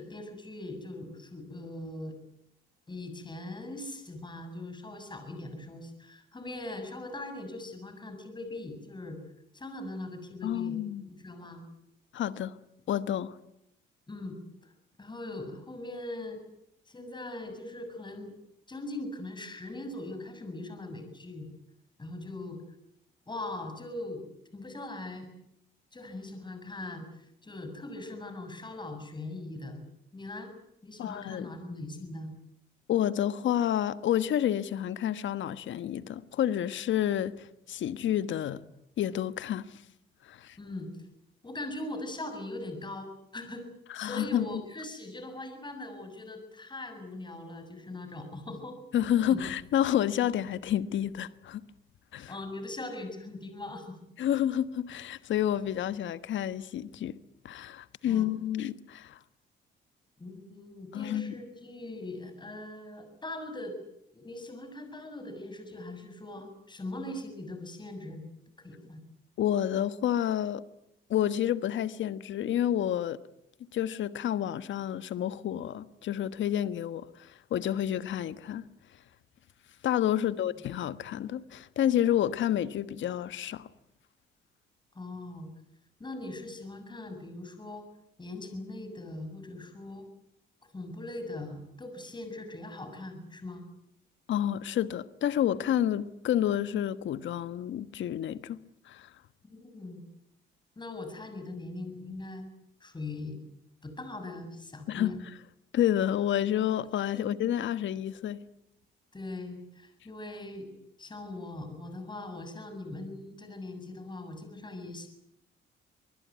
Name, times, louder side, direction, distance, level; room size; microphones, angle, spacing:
voice 1, 0.0-2.1 2.9-9.2 9.5-10.8 11.1-11.7 14.1-14.4 14.6-14.7 15.0-16.4 16.9-18.3 18.7-21.5 22.0-22.6 23.3-24.2 24.5-25.3 25.9-29.8 30.1-30.5 30.8-32.3 40.6-40.9 41.4-43.7 44.0-48.8 49.3-49.5 52.3-54.0 58.0-58.3 60.2-63.8 64.1-68.2 68.6-69.0 80.2-80.5 84.9-85.5 86.0-87.9 88.2-90.1 90.7-93.7 99.6-100.0 100.8-102.5 102.8-103.4 103.8-105.2 107.1-107.3 109.1-110.7 111.0-115.1, left 2 dB, 20° left, 7.2 m, -41 dB
voice 2, 10.4-11.1 12.1-12.5 12.9-13.4 31.0-31.5 32.9-38.6 39.0-39.8 40.2-40.6 43.9-44.5 48.9-51.6 52.1-52.3 54.2-57.2 57.4-59.2 60.9-61.4 69.4-70.6 71.1-73.2 73.7-78.7 79.8-83.7 94.3-98.6 98.9-99.1 104.9-105.2 105.7-108.4, left 11 dB, 70° left, 1.4 m, -29 dB
25.5 x 20.5 x 9.5 m
cardioid pair, 90°, 20 cm